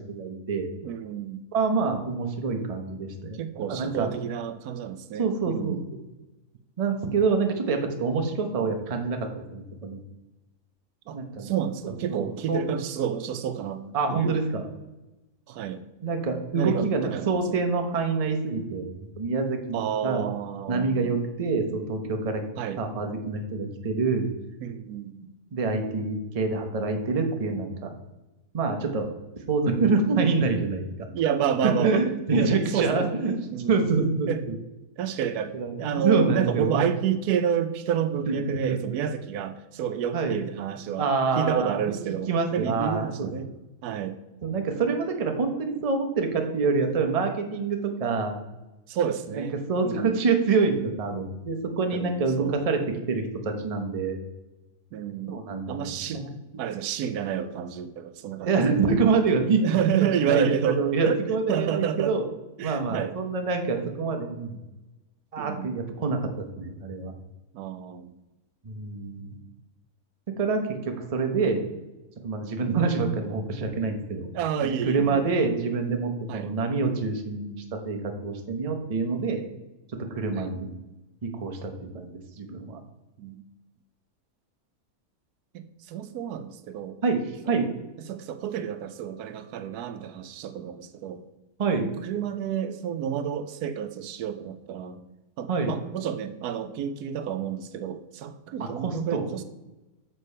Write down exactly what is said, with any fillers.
がいて、うん、まあまあ面白い感じでしたよ。結構社交的な感じなんですね。そうそうそう。うん、なんですけど、なんかちょっとやっぱちょっと面白さを感じなかったですね。あ、なんかそうなんですか。結構聞いてる感じすごい面白そうかな。あ、本当ですか。はい。なんか動きがなんか想定の範囲内すぎて、宮崎が波が良くて、そう東京から来てサーファー好きな人が来てる、はい、で アイティー 系で働いてるっていうなんか、まあちょっと想像の範囲内じゃないですか。いやまあまあまあ、めちゃくちゃ。そうそうそう。確かにあのなんか僕も アイティー 系の人の文脈でその宮崎がすごく良くているって話は聞いたことあるんですけど。聞きますね。ああ、そうね。はい。なんかそれもだから本当にそう思ってるかっていうよりは多分マーケティングとか、そうですね。なんか想像中強いんですよ、多分。で、そこになんか動かされてきてる人たちなんで、うん、そうなんだ。あんまし、あれですね、芯がないような感じとか、そんな感じ。いや、そこまでは言わないけど、いや、そこまでは言わないけど、まあまあ、はい、そんななんかそこまで、うん、あーってやっぱ来なかったですね、あれは。あうん、だから結局それで、ちょっとまだ自分の話ばっかりも申し訳ないんですけど、あいい車で自分で持って波を中心にした生活をしてみようっていうので、ちょっと車に移行したっていう感じです、自分は。え、そもそもなんですけど、はい、はい。さっきさ、ホテルだったらすぐお金がかかるな、みたいな話したと思うんですけど、はい。車でそのノマド生活をしようと思ったら、はい、まあ、もちろんね、あの、ピンキリだとは思うんですけど、ざっくりどのぐらいコスト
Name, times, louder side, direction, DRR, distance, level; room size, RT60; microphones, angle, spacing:
voice 1, 0.1-0.7 1.5-3.4 3.7-4.1 5.2-6.0 6.8-10.0 11.1-11.5 11.8-12.7 13.9-14.7 16.0-19.8 20.0-20.3 20.7-22.4 22.8-24.3 25.5-27.9 28.5-29.1 29.4-31.1 31.6-33.3 33.7-34.6 35.5-36.8 38.3-38.8 40.1-40.4 41.0-41.9 42.3-43.3 44.4-48.4 49.3-54.2 55.3-56.6 58.4-62.2 62.6-64.6 65.3-67.1 68.6-69.4 70.4-71.6 72.2-74.3 74.9-79.4 80.1-80.7 81.2-82.8 87.0-87.7 91.6-91.9 95.5-95.7 98.6-99.3, right 4 dB, 30° right, 4 dB, 0.7 m, -26 dB
voice 2, 0.8-1.4 3.3-5.8 11.1-13.8 14.1-14.4 15.5-15.8 16.5-17.4 19.7-21.2 22.6-22.8 24.6-25.2 31.1-32.0 32.4-33.1 33.5-33.9 34.3-34.4 35.0-41.1 41.4-43.5 43.8-44.2 48.9-50.2 51.9-52.6 54.9-55.4 55.7-56.3 56.6-58.6 59.6-61.2 61.5-62.1 62.6-63.1 65.4-65.8 67.5-68.1 74.3-75.2 76.3-76.5 80.3-80.5 83.2-83.4 85.5-87.0 87.5-87.7 88.1-91.2 92.0-95.1 95.4-99.4, right 9 dB, 80° right, 11 dB, 1.1 m, -30 dB
6.7 x 4.4 x 5.4 m, 1.0 s
omnidirectional pair, 1.7 m